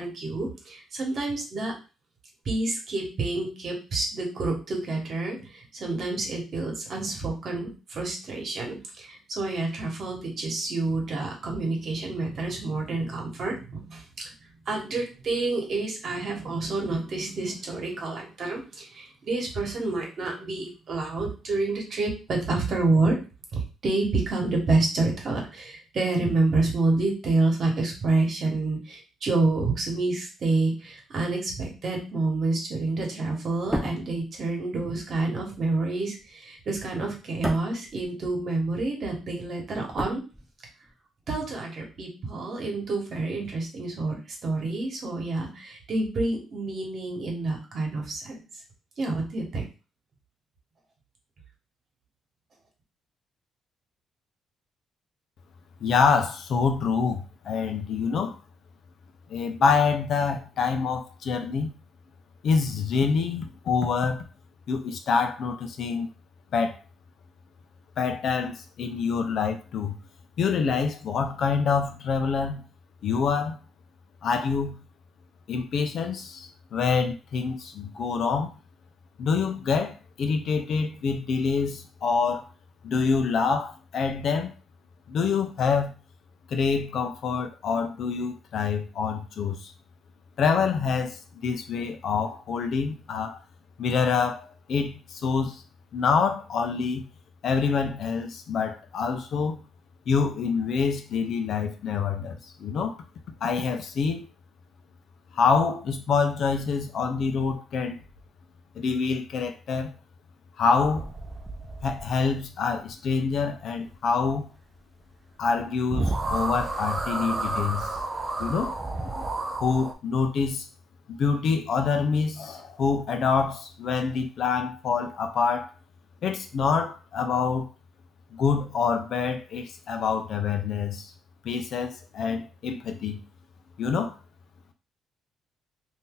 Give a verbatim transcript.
argue, sometimes the peacekeeping keeps the group together, sometimes it builds unspoken frustration. So yeah, travel teaches you that communication matters more than comfort. Other thing is I have also noticed this story collector. This person might not be loud during the trip, but afterward, they become the best storyteller. They remember small details like expression, jokes, mistake, unexpected moments during the travel, and they turn those kind of memories, those kind of chaos into memory that they later on tell to other people into very interesting sor- story. So yeah, they bring meaning in that kind of sense. Yeah, what do you think? Yeah, so true. And you know, eh, by at the time of journey is really over, you start noticing pat- patterns in your life too. You realize what kind of traveler you are. Are you impatient when things go wrong? Do you get irritated with delays or do you laugh at them? Do you have crave comfort or do you thrive on chores? Travel has this way of holding a mirror up. It shows not only everyone else but also you in ways daily life never does. You know, I have seen how small choices on the road can reveal character, how he- helps a stranger, and how argues over a teeny details. You know, who notice beauty other miss, who adopts when the plan fall apart. It's not about good or bad, it's about awareness, patience, and empathy. You know,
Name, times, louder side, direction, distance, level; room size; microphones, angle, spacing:
voice 1, 0.0-1.7 2.4-14.3 14.6-23.2 23.5-40.2 41.3-48.4 49.0-49.6, right 3 dB, 55° right, 1.3 m, -28 dB
sound 1, 33.5-38.8 39.1-40.9 41.2-41.4, equal, 5° right, 1.0 m, -36 dB
voice 2, 55.8-58.4 59.3-61.7 62.4-64.3 64.7-66.1 66.5-66.8 68.0-69.9 70.4-72.6 73.0-73.6 74.2-74.8 75.5-78.6 79.2-82.5 82.8-84.5 85.1-85.9 86.5-89.7 90.4-93.4 93.8-95.6 95.9-97.1 97.4-99.6 100.1-103.0 103.4-104.3 105.3-108.0 108.7-109.9 110.6-111.1 111.8-114.5 115.4-118.0 118.4-118.7 119.0-119.3 119.6-120.7 121.1-125.7 126.2-127.7 128.3-131.1 131.4-133.2 133.8-134.2, left 5 dB, 65° left, 0.6 m, -26 dB
Wind long, 110.8-112.4 115.6-115.7 115.9-119.9, right 2 dB, 25° right, 0.5 m, -31 dB
2.7 x 2.7 x 3.8 m
cardioid pair, 90°, 0 cm